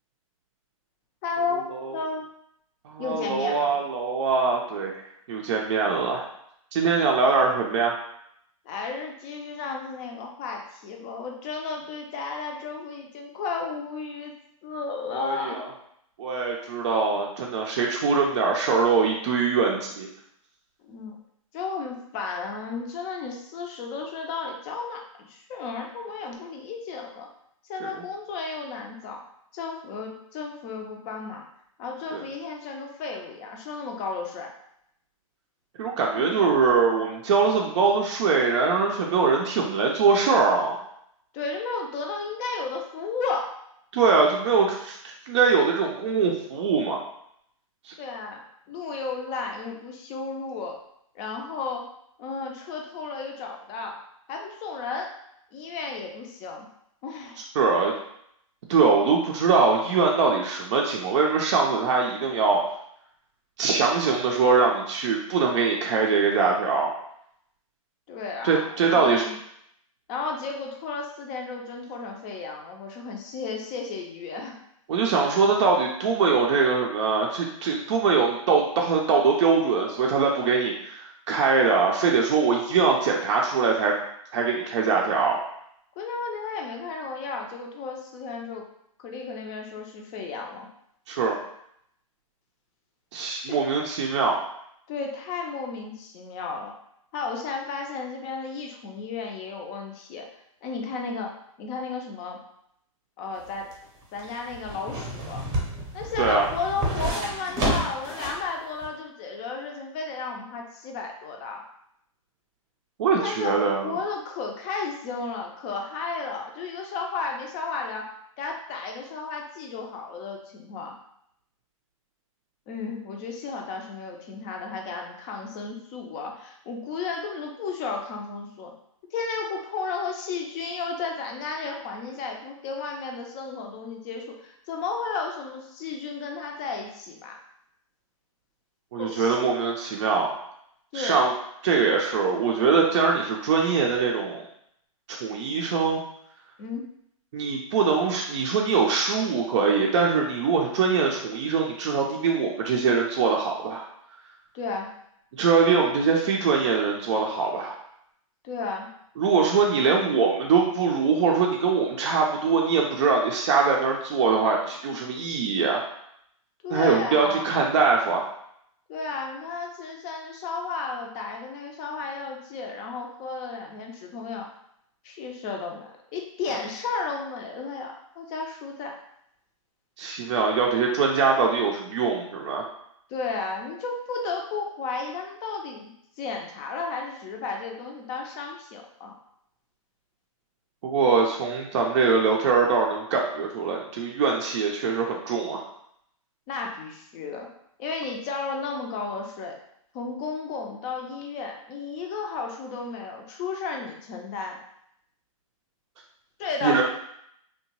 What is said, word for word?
Hello，又见 Hello 啊，面了。楼啊，对，又见面了。今天想聊点什么呀？还是继续上次那个话题吧。我真的对加拿大政府已经快无语死了。可以啊，我也知道啊，真的，谁出这么点事儿都有一堆怨气。嗯，就很烦啊。真的，你四十多岁到底交哪儿去？而且我也不理解了。现在对工作又难找，政府又政府又不帮忙，然后政府对，一天像个废物一样，收那么高的税。这种感觉就是我们交了这么高的税，然而却没有人替我们来做事儿啊。对，就没有得到应该有的服务。对啊，就没有应该有的这种公共服务嘛。对啊，路又烂，也不修路，然后嗯，车偷了又找不到，还不送人，医院也不行。是啊，对啊，我都不知道医院到底什么情况，为什么上次他一定要强行的说让你去，不能给你开这个假条？对这啊，然后这到底是然后结果拖了四天之后真拖成肺炎了，我是很谢谢谢医院。我就想说他到底多么有这个什么啊，这这多么有道道的道德标准，所以他才不给你开的，非得说我一定要检查出来才才给你开假条。关键问题他也没开任何药，结果拖了四天之后，可立克那边说是肺炎了。是莫名其妙。对，太莫名其妙了。还有，我现在发现这边的益宠医院也有问题。哎，你看那个，你看那个什么，呃，咱咱家那个老鼠，那现在活对啊，都活蹦乱跳，我两百多刀就解决了事情，非得让我们花七百多刀。我也觉而且得，活的可开心了，可嗨了，就一个消化也没消化了，给它打一个消化剂就好了的情况。嗯，我觉得幸好当时没有听他的，还给他们抗生素啊。我估计他根本都不需要抗生素，天天又不碰任何细菌，又在咱家这个环境下，也不跟外面的任何东西接触，怎么会有什么细菌跟他在一起吧？我就觉得莫名其妙。对，上这个也是，我觉得既然你是专业的这种宠物医生，嗯，你不能，你说你有失误可以，但是你如果是专业的宠物医生，你至少得比我们这些人做得好吧？对啊，你至少比我们这些非专业的人做得好吧？对啊，如果说你连我们都不如，或者说你跟我们差不多，你也不知道，你就瞎在那儿做的话，有什么意义啊？那还有什么必要去对啊。看大夫啊？对啊，你看他其实现在是消化了，打一个那个消化药剂，然后喝了两天止痛药，屁事儿都没了，一点事儿都没了呀，更加舒在。奇妙，要这些专家到底有什么用，是吧？对啊，你就不得不怀疑他们到底检查了，还是只是把这个东西当商品了。不过从咱们这个聊天儿倒是能感觉出来，这个怨气也确实很重啊。那必须的，因为你交了那么高的税，从公共到医院，你一个好处都没有，出事儿你承担，税到也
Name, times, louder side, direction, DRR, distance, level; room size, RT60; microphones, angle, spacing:
voice 1, 1.2-1.6 1.9-2.2 3.0-3.7 8.7-14.3 14.6-15.6 20.8-21.2 21.5-25.0 25.3-27.3 27.7-29.2 29.5-31.4 31.8-34.5 36.2-36.4 41.3-43.6 48.0-50.8 51.1-51.9 52.2-54.0 54.3-55.1 55.5-56.7 57.0-57.4 68.1-69.4 70.1-74.6 86.0-88.7 89.0-90.7 93.5-93.6 94.9-96.7 97.1-100.3 100.6-101.3 101.6-102.4 103.2-103.7 104.1-105.4 105.9-111.6 113.2-118.1 118.4-121.0 122.7-128.7 129.1-137.4 139.0-139.4 140.9-141.2 146.6-146.9 154.5-154.9 158.4-158.9 166.6-167.5 168.9-174.5 175.0-179.0 183.1-189.1 196.5-197.5 197.8-199.6 199.9-204.6 206.4-206.8, left 4 dB, 30° left, 2 dB, 0.4 m, -33 dB
voice 2, 2.9-5.0 5.3-6.2 6.7-8.0 15.1-15.6 16.2-20.1 32.1-32.2 35.8-40.8 43.9-45.0 45.3-47.0 47.9-48.0 57.6-57.9 58.7-62.6 63.6-66.9 68.4-69.2 74.9-83.9 84.3-85.4 91.1-91.4 93.1-94.4 106.2-106.5 113.0-114.0 138.9-140.3 140.9-141.3 141.6-144.4 145.1-146.0 147.3-153.8 155.4-157.7 159.2-165.8 166.7-168.3 180.0-182.6 190.8-195.6 206.6-206.8, right 5 dB, 55° right, 0 dB, 0.5 m, -22 dB
sound 1, 103.4-108.5 108.8-108.9, right 1 dB, 20° right, 0.7 m, -30 dB
2.7 x 2.2 x 2.9 m, 0.72 s
hypercardioid pair, 135°, 18 cm